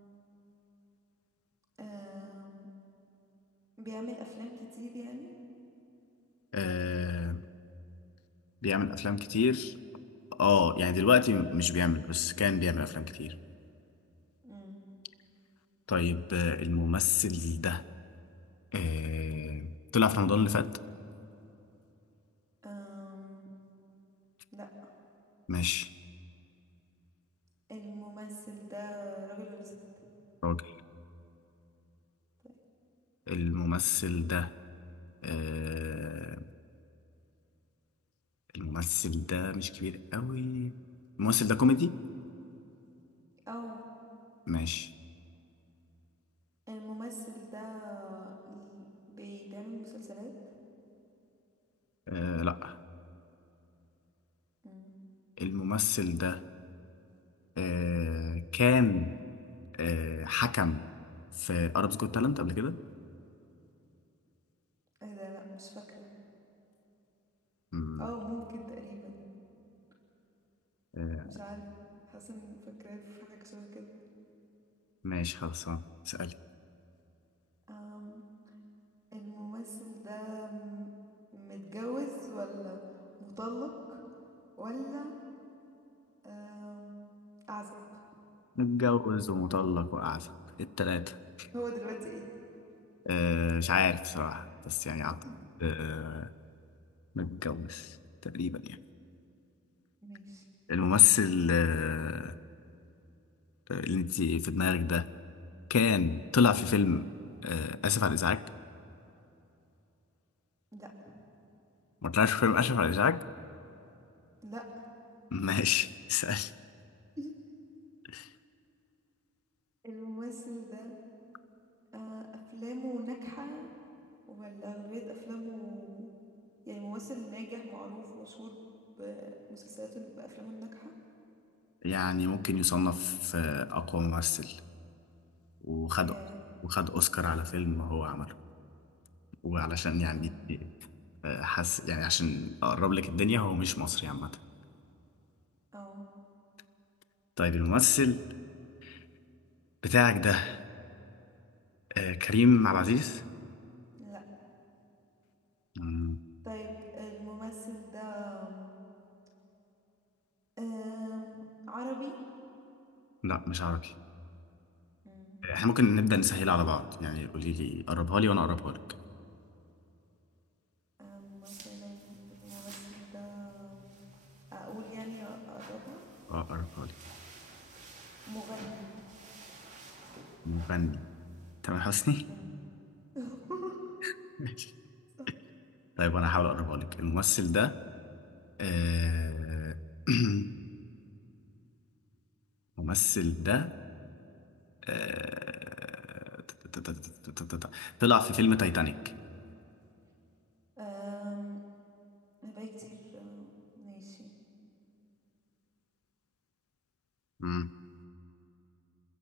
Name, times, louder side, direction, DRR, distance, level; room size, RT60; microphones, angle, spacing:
voice 1, 1.8-2.7 3.8-5.3 14.4-14.8 22.6-23.4 24.5-24.7 27.7-29.7 32.4-32.6 43.5-43.9 46.7-50.3 54.6-54.9 65.0-66.2 68.0-69.3 71.2-71.6 72.1-72.6 72.8-73.9 77.7-78.2 79.1-80.9 81.3-82.8 83.2-84.0 84.6-85.1 86.2-86.9 87.5-88.0 91.5-92.3 95.1-95.4 100.0-100.4 110.7-111.2 114.4-114.6 117.2-117.3 119.8-121.0 121.9-123.7 124.3-126.1 126.6-128.6 129.0-130.9 136.0-136.4 140.1-140.4 145.7-146.1 154.0-154.2 156.4-158.7 160.6-162.2 165.0-165.4 171.0-173.9 174.5-176.0 178.3-178.9 182.3-182.5 183.1-183.8 185.2-185.3 200.8-201.6 202.4-204.4, equal, 15° right, 1 dB, 3.2 m, -43 dB
voice 2, 6.5-7.4 8.6-9.7 10.4-13.3 15.9-17.8 18.7-20.7 25.5-25.9 30.4-30.6 33.3-34.5 35.2-36.4 38.5-40.7 41.2-42.0 44.5-44.9 52.1-52.8 55.4-56.4 57.6-59.1 59.8-60.8 61.4-62.8 67.7-68.1 71.0-71.3 75.0-76.3 88.6-90.3 90.6-91.5 93.1-95.2 95.6-96.3 97.1-98.0 98.2-98.8 100.7-102.3 103.7-105.1 105.7-107.1 107.4-108.4 112.0-113.2 115.3-116.5 118.1-118.3 131.8-134.6 135.7-136.2 136.6-138.3 139.4-140.7 141.2-144.4 147.4-148.2 148.8-149.0 149.8-150.6 151.9-153.2 155.8-156.2 163.2-163.9 165.4-168.8 176.3-176.9 180.4-181.0 181.6-182.3 184.0-184.1 184.4-184.7 186.0-187.8 188.6-189.8 190.1-190.5 192.8-193.7 194.9-196.4 196.7-199.0 207.4-207.7, left 6 dB, 80° left, 16 dB, 0.6 m, -29 dB
Undressing-polyester-pants, 171.0-182.4, right 2 dB, 35° right, 2.9 m, -53 dB
27.0 x 21.0 x 8.9 m, 3.0 s
head